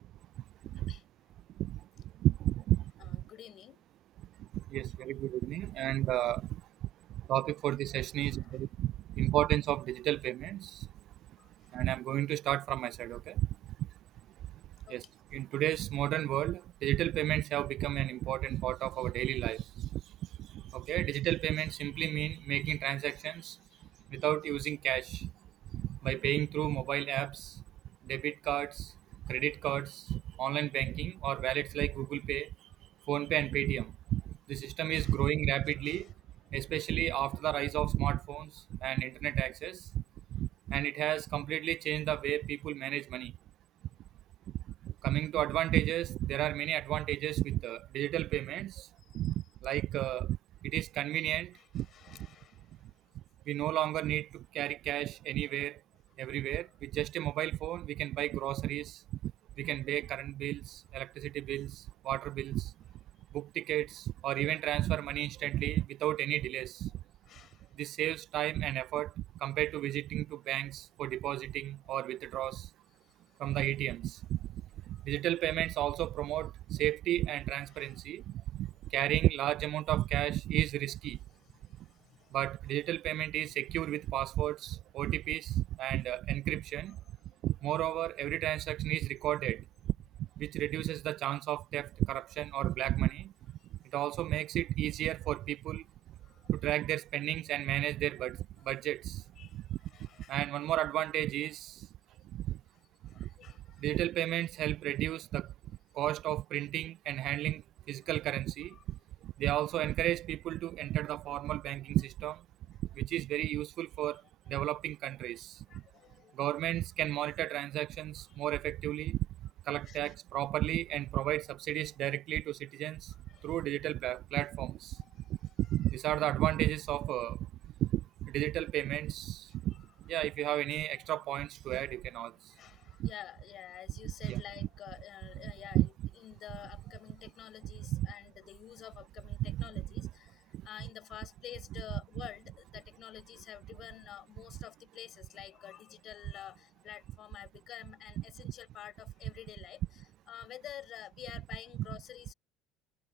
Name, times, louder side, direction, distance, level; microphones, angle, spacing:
voice 1, 0.6-0.9 1.6-1.8 2.2-3.2 4.4-6.6 7.2-10.9 11.7-13.5 14.9-15.0 15.3-20.0 20.4-23.6 24.1-25.3 25.7-27.6 28.0-28.9 29.3-32.5 33.1-36.1 36.5-40.0 40.3-43.3 44.8-48.9 49.1-49.3 49.6-50.4 50.6-51.9 53.5-55.8 56.2-59.3 59.6-62.7 63.3-66.9 67.8-69.1 69.4-72.7 73.4-74.4 74.9-81.2 82.3-87.0 87.4-89.6 90.4-93.3 93.9-95.8 96.5-98.4 98.7-99.2 99.5-99.6 100.3-101.9 102.3-102.6 103.2-103.3 103.8-105.5 105.9-107.6 107.9-108.7 109.2-112.4 113.0-114.2 114.5-115.6 116.3-119.2 119.7-123.1 123.4-125.0 125.3-125.4 125.7-127.5 127.8-129.8 130.1-132.3 133.0-133.1 134.2-134.4 135.4-135.9 137.9-138.1 139.5-139.6 140.0-140.1, right 13 dB, 50° right, 0.6 m, -33 dB
voice 2, 3.0-3.8 8.2-8.6 14.9-15.1 23.6-23.8 34.9-35.2 35.7-36.1 42.1-42.2 44.5-44.6 49.1-49.3 51.5-52.6 67.3-67.6 77.7-78.0 81.4-81.6 81.9-82.3 96.2-96.4 98.6-98.7 99.4-100.4 103.1-104.0 108.7-108.8 115.7-116.3 118.3-118.5 119.8-120.1 123.3-123.6 124.9-125.1 125.4-125.5 129.5-129.6 132.5-135.9 136.2-152.3, left 11 dB, 50° left, 4.5 m, -50 dB
figure-of-eight pair, 60°, 0 cm